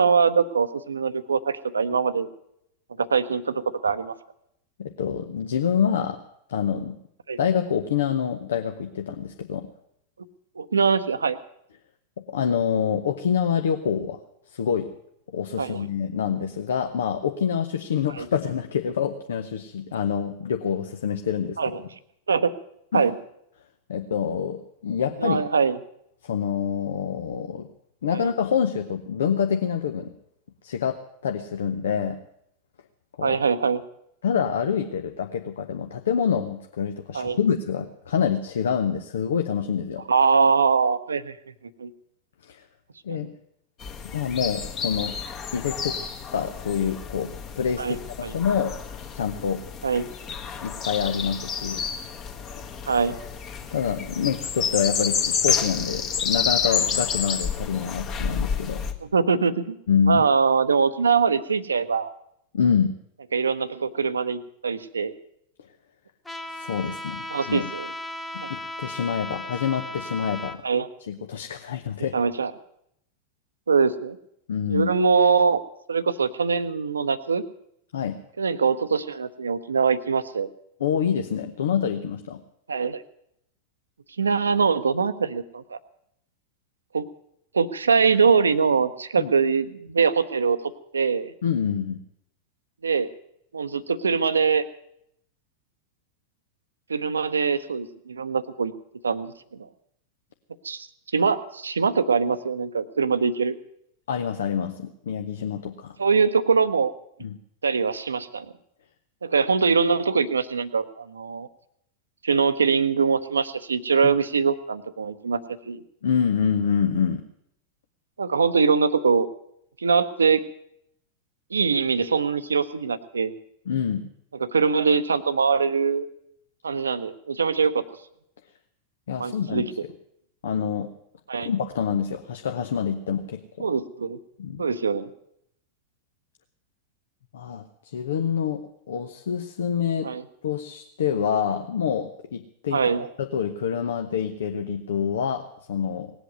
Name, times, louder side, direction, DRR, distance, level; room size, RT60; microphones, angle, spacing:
voice 1, 0.0-2.3 3.0-4.1 7.3-7.4 10.6-11.4 15.6-15.8 18.2-18.3 21.6-21.8 22.3-22.5 22.9-23.1 25.2-25.8 28.1-28.3 33.2-33.8 37.1-37.4 40.1-41.4 41.8-41.9 43.1-43.3 47.8-48.3 49.8-50.1 52.9-53.2 59.0-59.8 60.1-62.1 63.3-65.1 66.8-66.9 67.3-67.9 68.4-68.5 70.6-70.9 72.1-72.5 73.7-74.2 74.7-75.6 75.9-77.4 78.4-80.5 82.7-83.0 84.2-85.8 86.9-87.1 87.5-90.6 90.9-91.3 92.8-93.1 93.5-94.6 96.9-98.7 99.0-99.3 100.6-100.9 101.1-103.6 106.0-106.9 107.6-108.5 109.2-111.5 112.2-115.4 115.7-115.8 118.2-119.3 119.8-120.4 121.5-123.4 124.4-126.1 126.6-127.8 129.2-129.7 131.3-131.5 133.6-134.2 134.6-135.1 140.0-140.2 142.7-143.1, right 5 dB, 75° right, 13 dB, 0.8 m, -23 dB
voice 2, 4.8-6.2 6.5-7.0 7.4-9.7 12.2-14.2 14.5-14.9 15.3-21.6 22.9-23.1 23.9-25.4 26.2-27.7 28.0-30.1 30.6-32.2 33.2-33.4 34.2-40.0 42.4-42.6 43.0-43.3 44.1-45.1 45.4-46.0 46.3-48.8 49.1-49.6 50.6-51.8 52.6-52.7 53.7-58.9 59.9-60.2 62.5-62.9 66.5-67.7 68.3-70.6 71.1-72.2 74.5-74.9 77.9-78.2 80.8-82.4 89.2-89.3 91.4-92.0 104.1-106.0 107.2-107.4 114.0-114.1 116.0-117.2 123.7-124.1 129.1-129.7 130.4-130.9 131.4-133.7 134.4-134.7 137.3-138.6 138.9-140.1 140.4-142.8 143.2-146.1, left 7 dB, 65° left, 7 dB, 0.8 m, -26 dB
sound 1, 43.8-58.9, left 6 dB, 35° left, 1.5 m, -29 dB
Trumpet, 66.3-70.6, left 1 dB, 10° left, 1.0 m, -36 dB
18.5 x 8.1 x 9.3 m, 0.74 s
figure-of-eight pair, 90°, 0 cm